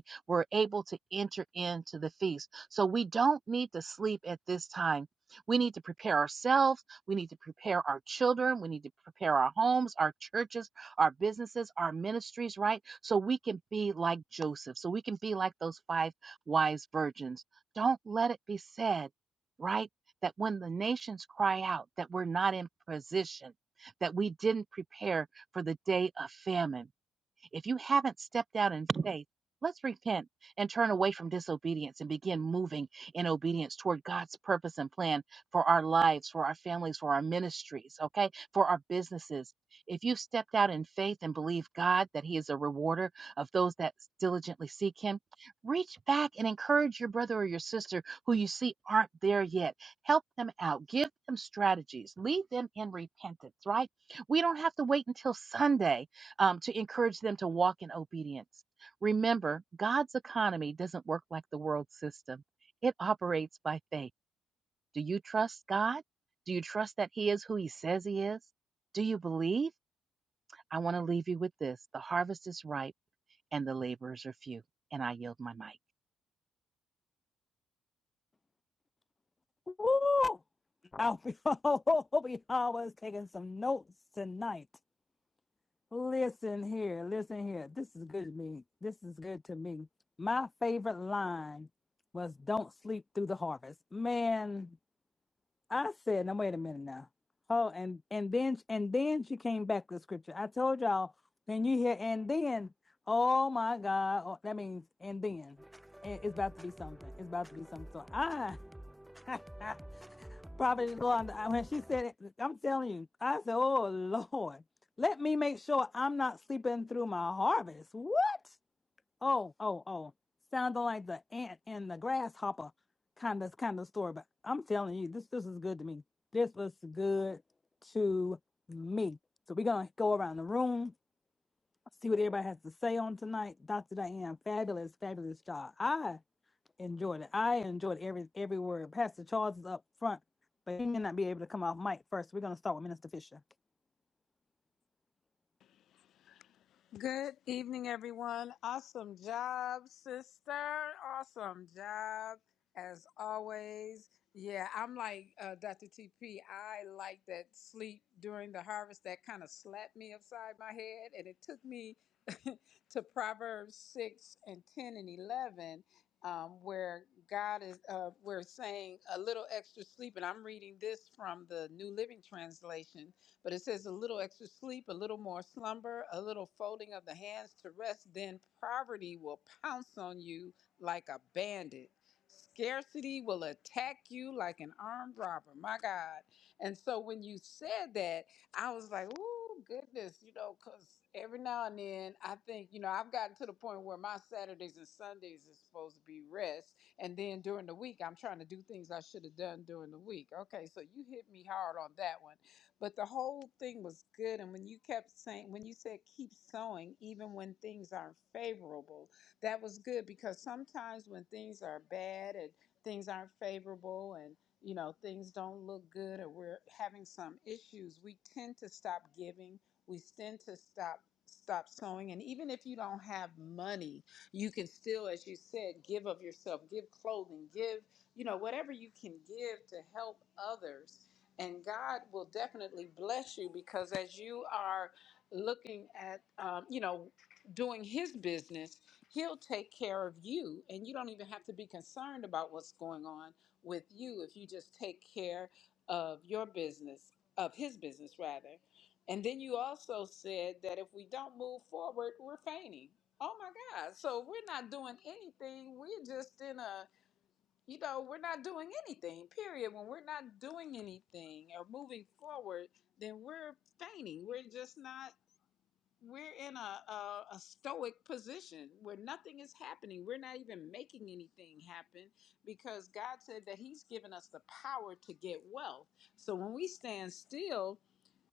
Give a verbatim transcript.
we're able to enter into the feast. So we don't need to sleep at this time. We need to prepare ourselves. We need to prepare our children. We need to prepare our homes, our churches, our businesses, our ministries, right? So we can be like Joseph. So we can be like those five wise virgins. Don't let it be said, right, that when the nations cry out that we're not in position, that we didn't prepare for the day of famine. If you haven't stepped out in faith, let's repent and turn away from disobedience and begin moving in obedience toward God's purpose and plan for our lives, for our families, for our ministries, okay, for our businesses. If you've stepped out in faith and believe God that He is a rewarder of those that diligently seek Him, reach back and encourage your brother or your sister who you see aren't there yet. Help them out. Give them strategies. Lead them in repentance, right? We don't have to wait until Sunday um, to encourage them to walk in obedience. Remember, God's economy doesn't work like the world system. It operates by faith. Do you trust God? Do you trust that He is who He says He is? Do you believe? I want to leave you with this. The harvest is ripe and the laborers are few. And I yield my mic. Woo! I hope y'all was taking some notes tonight. Listen here, listen here. This is good to me. This is good to me. My favorite line was "Don't sleep through the harvest." Man, I said, now wait a minute now. Oh, and and then and then she came back with scripture. I told y'all when you hear and then, oh my God, oh, that means and then it- it's about to be something. It's about to be something. So I probably when she said it, I'm telling you, I said, oh Lord, let me make sure I'm not sleeping through my harvest. What? Oh, oh, oh. Sounding like the ant and the grasshopper kind of kind of story. But I'm telling you, this this is good to me. This was good to me. So we're gonna go around the room, see what everybody has to say on tonight. Doctor Diane, fabulous, fabulous job. I enjoyed it. I enjoyed every every word. Pastor Charles is up front, but he may not be able to come off mic first. We're gonna start with Minister Fisher. Good evening, everyone. Awesome job, sister. Awesome job, as always. Yeah, I'm like uh, Doctor T P. I like that sleep during the harvest that kind of slapped me upside my head, and it took me to Proverbs six and ten and eleven, um, where God is, uh, we're saying a little extra sleep, and I'm reading this from the New Living Translation. But it says a little extra sleep, a little more slumber, a little folding of the hands to rest, then poverty will pounce on you like a bandit. Scarcity will attack you like an armed robber. My God. And so when you said that, I was like, ooh, goodness, you know, because every now and then I think, you know, I've gotten to the point where my Saturdays and Sundays is supposed to be rest. And then during the week, I'm trying to do things I should have done during the week. Okay, so you hit me hard on that one. But the whole thing was good. And when you kept saying, when you said keep sowing, even when things aren't favorable, that was good, because sometimes when things are bad and things aren't favorable and, you know, things don't look good or we're having some issues, we tend to stop giving. We tend to stop stop sowing. And even if you don't have money, you can still, as you said, give of yourself, give clothing, give, you know, whatever you can give to help others. And God will definitely bless you, because as you are looking at, um, you know, doing His business, He'll take care of you. And you don't even have to be concerned about what's going on with you if you just take care of your business, of His business, rather. And then you also said that if we don't move forward, we're fainting. Oh, my God. So we're not doing anything. We're just in a you know, we're not doing anything, period. When we're not doing anything or moving forward, then we're fainting. We're just not, we're in a, a, a stoic position where nothing is happening. We're not even making anything happen, because God said that He's given us the power to get wealth. So when we stand still,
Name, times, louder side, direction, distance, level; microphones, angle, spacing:
voice 1, 0.0-5.1 5.3-8.8 9.2-17.4 17.8-19.1 19.6-19.9 20.2-23.5 23.8-26.9 27.5-29.2 29.6-39.4 39.9-43.9 44.2-53.4 53.7-58.4 58.8-62.4 62.8-64.1 64.9-66.0 66.5-68.4 68.9-69.7 70.7-72.9 73.5-74.6 74.9-75.8, right 5 dB, 35° right, 0.6 m, -32 dB
voice 2, 79.7-80.4 80.9-83.8 84.2-84.6 85.9-89.9 90.2-91.7 92.1-94.8 95.7-97.1 97.5-101.1 101.5-102.7 103.1-105.6 106.0-108.6 109.3-114.6 115.0-118.6 119.2-120.1 120.5-122.7 123.2-126.0 126.3-127.4 127.8-128.4 128.7-129.2 129.5-130.9 132.0-136.2 136.8-140.2 140.7-143.4, left 3 dB, 25° left, 0.3 m, -34 dB
sound 1, 105.6-112.0, right 1 dB, 5° right, 3.6 m, -50 dB
voice 3, 145.9-146.5 146.9-152.4 152.7-154.1 154.3-161.9 162.3-180.5 180.8-181.9 182.3-190.9 191.1-212.5 212.8-214.3 214.6-219.6 219.9-221.0 221.3-231.1 231.4-243.3 243.6-247.0 247.4-252.9 253.2-256.9 257.7-262.7 263.0-265.1 266.0-277.8, left 11 dB, 75° left, 0.9 m, -44 dB
cardioid pair, 90°, 0 cm